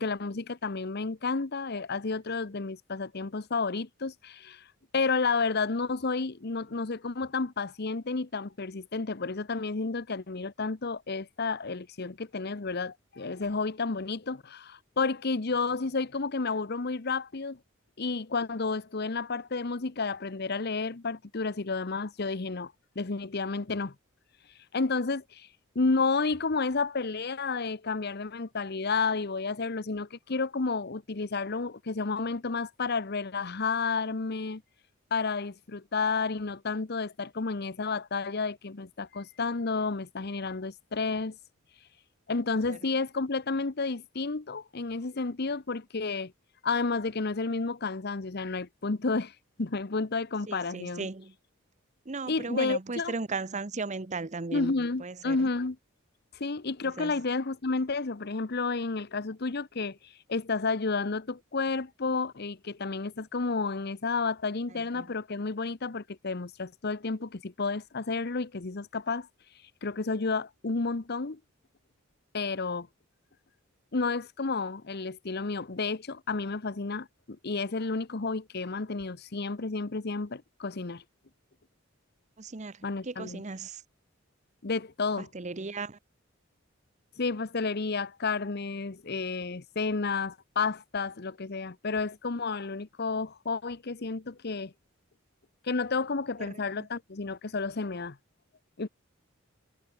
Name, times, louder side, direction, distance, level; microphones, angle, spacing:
voice 1, 0.0-4.6 4.9-17.6 18.0-23.9 24.7-25.5 25.7-34.6 35.1-41.4 42.3-46.3 46.6-49.3 49.6-51.1 52.3-53.2 54.5-55.8 56.4-60.0 60.3-69.3 69.8-71.4 72.3-72.9 73.9-81.0 82.8-83.4 84.6-85.3 87.2-94.7 95.6-98.2 98.8-98.9, left 4 dB, 50° left, 0.9 m, -31 dB
voice 2, 50.5-51.3 52.1-55.5 57.0-57.1 64.7-65.1 82.4-83.8 85.2-86.0 96.5-96.9, right 3 dB, 35° right, 0.8 m, -37 dB
head